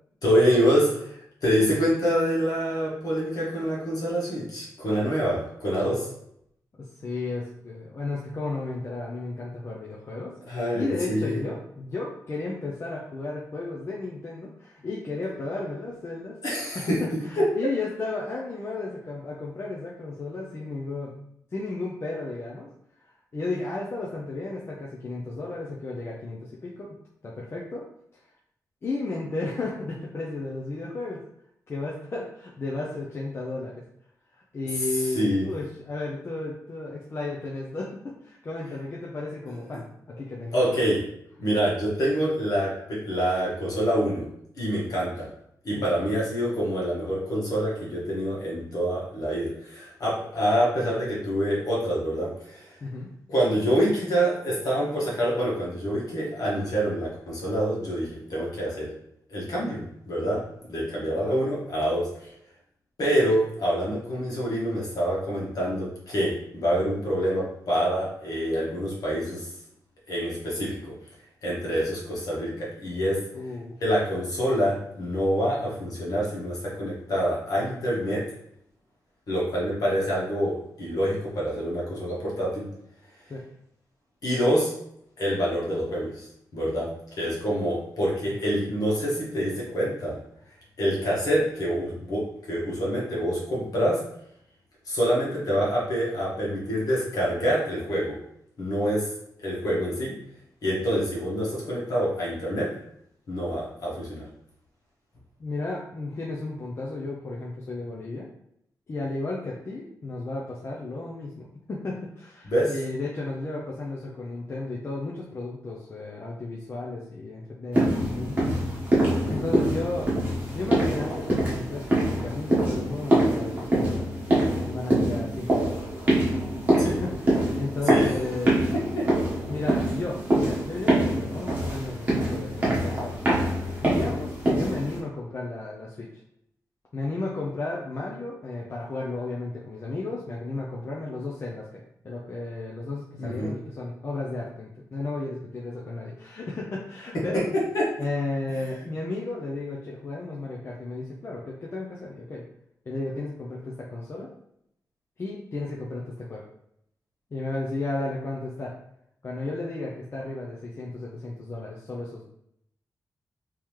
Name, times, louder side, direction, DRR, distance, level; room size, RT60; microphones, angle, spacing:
voice 1, 0.2-6.1 10.4-11.4 16.4-17.2 34.9-35.5 40.5-41.0 41.4-44.2 44.6-45.3 45.6-52.7 53.3-58.9 59.3-59.8 60.1-60.4 60.7-62.3 63.0-69.5 70.1-70.9 71.4-73.2 73.8-78.2 79.3-82.7 84.2-84.7 85.2-86.3 86.5-86.9 87.2-90.1 90.8-94.0 94.8-98.2 98.6-99.1 99.4-100.1 100.6-102.7 103.3-104.2 112.4-112.7 119.2-119.5 126.8-127.0 127.9-128.1 128.9-129.1 143.2-143.5 147.1-147.9, equal, 60° left, -6 dB, 1.4 m, -26 dB
voice 2, 6.8-10.3 10.7-16.4 16.7-21.2 21.5-22.7 23.0-27.0 27.2-27.8 28.8-31.2 31.7-33.8 34.3-40.9 45.7-45.9 52.8-53.1 73.3-73.8 83.3-83.4 88.3-88.4 105.4-108.3 108.9-118.5 119.3-120.1 120.5-124.1 124.7-125.8 126.7-128.6 129.5-133.2 133.8-136.1 136.9-147.4 148.0-152.4 152.9-154.3 155.2-156.4 157.3-158.7 159.2-162.3, left 2 dB, 35° left, -4 dB, 0.5 m, -33 dB
sound 1, 117.7-135.0, right 1 dB, 25° right, 1.1 m, -25 dB
3.7 x 2.9 x 3.1 m, 0.74 s
wide cardioid pair, 155°, 7 cm